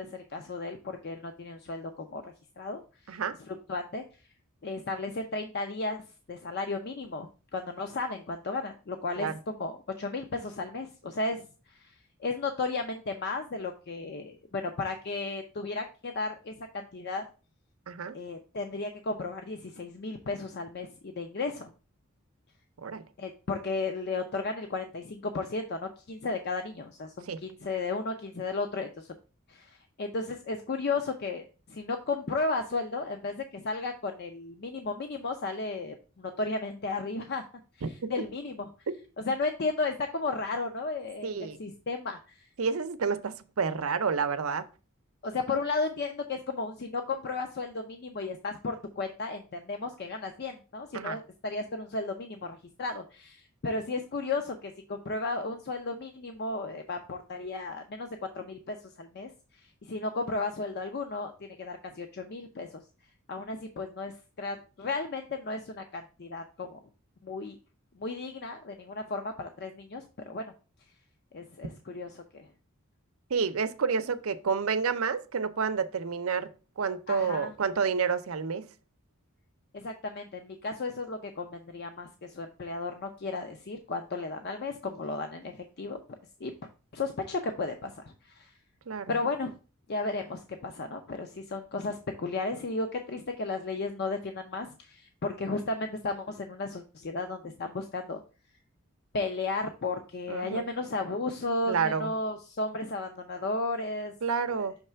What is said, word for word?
es el caso de él porque él no tiene un sueldo como registrado, Ajá. es fluctuante, establece treinta días de salario mínimo cuando no saben cuánto ganan, lo cual claro. es como ocho mil pesos al mes, o sea, es, es notoriamente más de lo que, bueno, para que tuviera que dar esa cantidad, eh, tendría que comprobar dieciséis mil pesos al mes de ingreso. Órale. Eh, porque le otorgan el cuarenta y cinco por ciento, ¿no? quince de cada niño, o sea, son sí. quince de uno, quince del otro, entonces, entonces es curioso que si no comprueba sueldo, en vez de que salga con el mínimo mínimo, sale notoriamente arriba del mínimo, o sea, no entiendo, está como raro, ¿no? El, sí. el sistema. Sí, ese sistema está súper raro, la verdad. O sea, por un lado entiendo que es como, si no compruebas sueldo mínimo y estás por tu cuenta, entendemos que ganas bien, ¿no? Si Ajá. no, estarías con un sueldo mínimo registrado. Pero sí es curioso que si comprueba un sueldo mínimo, eh, aportaría menos de cuatro mil pesos al mes. Y si no comprueba sueldo alguno, tiene que dar casi ocho mil pesos. Aún así, pues no es, realmente no es una cantidad como muy, muy digna de ninguna forma para tres niños, pero bueno, es, es curioso que... Sí, es curioso que convenga más que no puedan determinar cuánto, cuánto dinero hace al mes. Exactamente, en mi caso eso es lo que convendría más, que su empleador no quiera decir cuánto le dan al mes, como lo dan en efectivo, pues, y sospecho que puede pasar. Claro. Pero bueno, ya veremos qué pasa, ¿no? Pero sí son cosas peculiares y digo, qué triste que las leyes no defiendan más, porque justamente estamos en una sociedad donde están buscando pelear porque uh-huh. haya menos abusos, claro. menos hombres abandonadores. Claro.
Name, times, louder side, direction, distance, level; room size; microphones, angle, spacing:
voice 1, 0.0-2.8 3.1-3.2 3.5-4.0 4.6-7.3 7.5-11.4 11.7-17.2 18.1-21.7 23.2-29.1 29.5-37.4 37.8-38.7 39.2-42.5 45.2-58.1 58.3-59.3 59.8-62.8 63.3-66.8 67.2-67.6 68.0-70.5 71.3-72.5 77.1-77.5 79.7-86.0 86.4-88.5 89.1-89.6 89.9-98.2 99.1-104.1 104.6-104.7, left 3 dB, 50° left, 0.5 m, -34 dB
voice 2, 41.2-41.6 42.6-44.7 50.9-51.2 73.3-76.5 76.8-78.6 88.9-89.1 100.3-100.6 101.7-102.1 104.2-104.8, right 5 dB, 85° right, 0.6 m, -29 dB
5.9 x 3.3 x 5.5 m
head